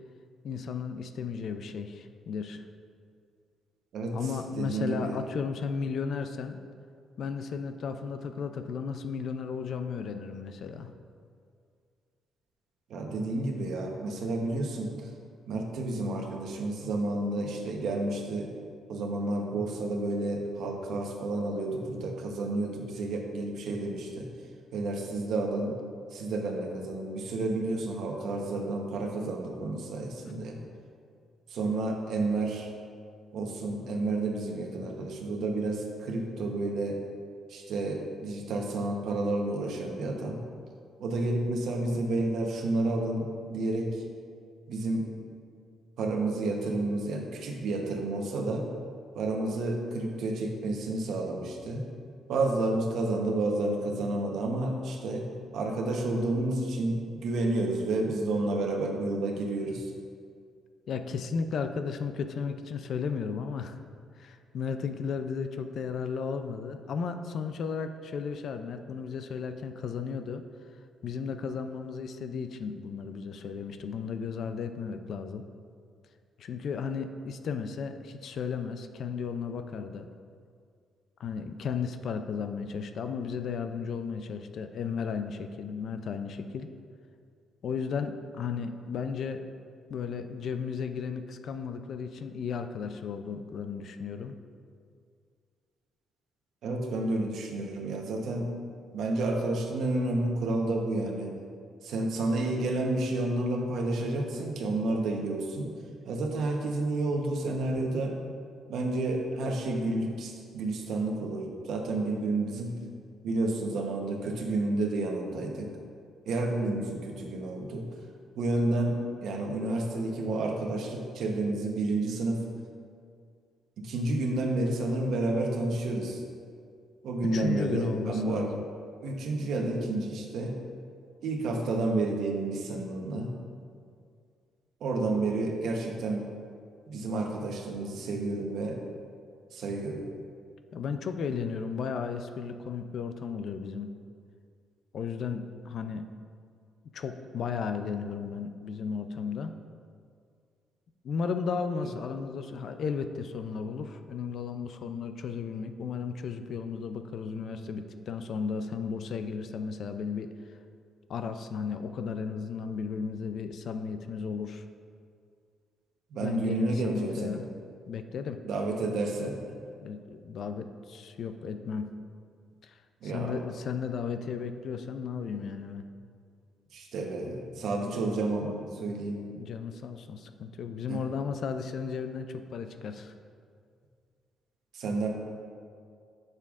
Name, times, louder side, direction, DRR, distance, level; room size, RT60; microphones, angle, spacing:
voice 1, 0.4-2.6 4.1-6.6 7.2-10.9 60.9-63.8 64.2-70.4 71.0-75.4 76.4-80.1 81.2-86.7 87.6-89.4 89.9-94.4 127.2-128.6 140.7-143.9 144.9-146.1 146.9-149.5 151.0-160.3 161.1-164.6 166.2-167.5 167.9-168.4 169.8-171.9 172.6-175.8 179.3-183.1, left 6 dB, 50° left, 8 dB, 0.4 m, -34 dB
voice 2, 4.5-5.2 12.9-15.1 15.5-18.5 18.9-24.3 24.7-25.7 26.1-30.6 31.5-32.7 33.3-37.0 37.5-40.4 41.0-44.0 44.7-45.1 46.0-48.7 49.1-51.8 52.3-55.3 55.5-59.9 96.6-98.5 98.9-101.3 101.8-105.7 106.0-108.2 108.7-112.8 113.2-115.7 116.3-117.9 118.4-122.4 123.8-126.2 127.0-128.5 129.0-130.5 131.2-133.3 134.8-136.2 136.9-138.8 139.5-140.1 166.1-167.4 168.4-169.4 173.0-173.4 176.7-179.2 180.9-181.0 184.7-185.1, right 2 dB, 60° right, 2 dB, 0.9 m, -30 dB
10.5 x 6.6 x 2.4 m, 2.2 s
cardioid pair, 175°, 0 cm